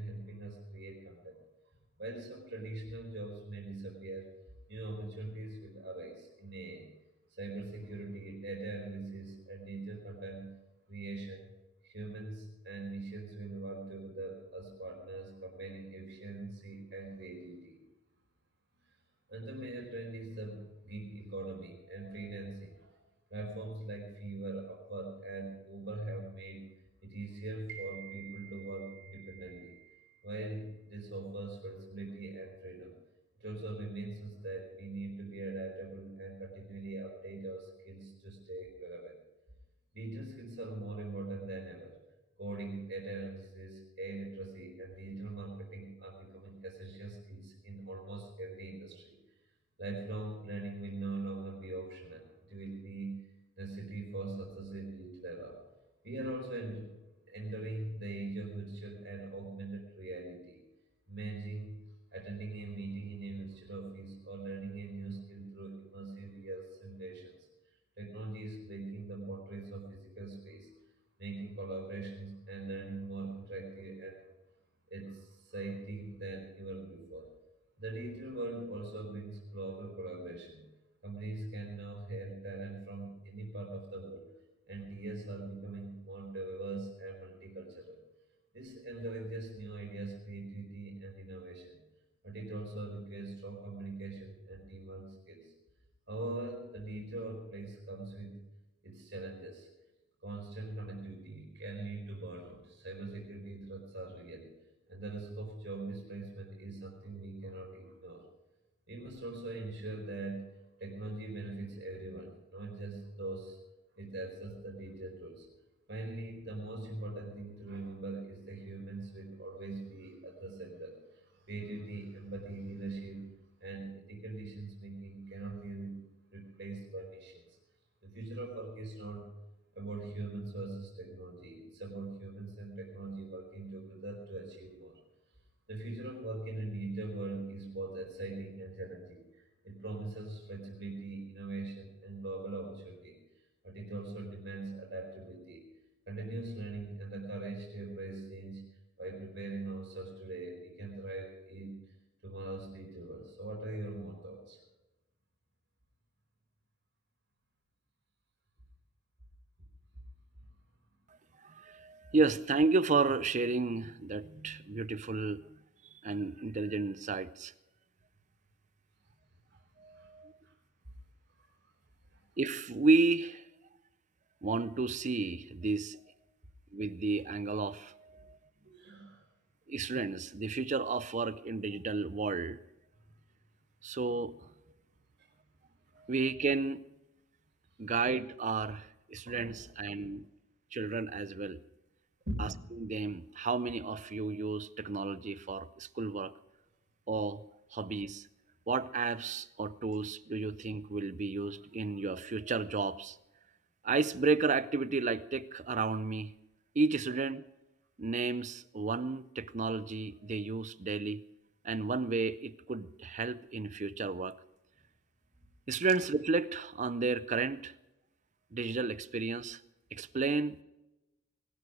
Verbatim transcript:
helping us create content. While some traditional jobs may disappear, new opportunities will arise in A I, cybersecurity, data analysis, and digital content creation. Humans and machines will work together as partners, combining efficiency and creativity. Another major trend is the gig economy and freelancing. Platforms like Fiverr, Upwork, and Uber have made it easier for people to work independently. While this offers flexibility and freedom, it also reminds us that we need to be adaptable and continually update our skills to stay relevant. Digital skills are more important than ever. Coding, data analysis, A I literacy, and digital marketing are becoming essential skills in almost every industry. Lifelong learning will no longer be optional. It will be necessity for success in digital era. We are also en- entering the age of virtual and augmented reality. Imagine attending a meeting in a virtual office or learning a new skill through immersive V R simulations. Technology is breaking the boundaries of physical space, making collaborations and learning more interactive and exciting than ever before. The digital world also brings global collaboration. Companies can now hire talent from any part of the world, and T S are becoming more diverse and multicultural. This encourages new ideas, creativity, and innovation, but it also requires strong communication and teamwork skills. However, the digital workplace comes with its challenges. Constant connectivity can lead to burnout. Cybersecurity threats are real, and the risk of job displacement is something we cannot ignore. We must also ensure that technology benefits everyone, not just those with access to digital tools. Finally, the most important thing to remember is that humans will always be at the center. Creativity, empathy, leadership, and ethical decision making cannot be re- replaced by machines. The future of work is not about humans versus technology, it's about humans and technology working together to achieve more. The future of work in a digital world is both exciting and challenging. It promises flexibility, innovation, and global opportunity, but it also demands adaptability, continuous learning, and the courage to embrace change. By preparing ourselves today, we can thrive in tomorrow's digital world. So, what are your more thoughts? Yes, thank you for sharing that beautiful and intelligent insights. If we want to see this with the angle of students, the future of work in digital world, so we can guide our students and children as well, asking them how many of you use technology for schoolwork or hobbies. What apps or tools do you think will be used in your future jobs? Icebreaker activity like tech around me. Each student names one technology they use daily and one way it could help in future work. Students reflect on their current digital experience, explain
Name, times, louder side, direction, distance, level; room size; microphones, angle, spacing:
voice 1, 0.0-1.4 2.0-4.3 4.7-6.9 7.4-10.5 10.9-11.5 11.8-17.8 19.3-23.0 23.3-26.7 27.0-33.0 33.4-39.2 39.9-42.0 42.4-49.2 49.8-53.2 53.6-55.6 56.0-60.6 61.1-61.8 62.1-67.3 68.0-70.7 71.2-74.2 74.9-77.3 77.8-80.7 81.0-84.3 84.7-88.0 88.5-91.8 92.2-95.5 96.1-98.4 98.8-99.7 100.2-104.5 104.9-108.2 108.9-110.4 110.8-113.6 114.0-115.5 115.9-123.3 123.6-126.0 126.3-127.6 128.0-129.3 129.7-135.0 135.7-143.2 143.6-145.7 146.1-148.6 149.0-151.8 152.2-154.6 169.5-169.6 169.9-170.1 170.4-170.5 170.8-170.9 171.4-171.5 172.1-172.4 178.6-179.3 185.2-185.3 185.9-186.1 189.2-189.6 190.0-190.1 192.3-192.6, right 2 dB, 55° right, 4.4 m, -42 dB
voice 2, 161.4-165.4 166.0-167.5 169.8-170.4 172.4-173.5 174.4-176.0 176.7-178.4 179.7-182.6 183.8-184.5 186.0-186.8 187.8-190.3 190.7-191.6 192.4-192.5 192.8-196.3 197.1-197.4 197.7-198.3 198.7-203.2 203.8-206.3 206.7-207.4 208.0-211.2 211.6-214.4 215.7-217.7 218.5-219.6 219.9-220.6, right 3 dB, 35° right, 0.5 m, -32 dB
21.0 x 12.5 x 5.0 m
head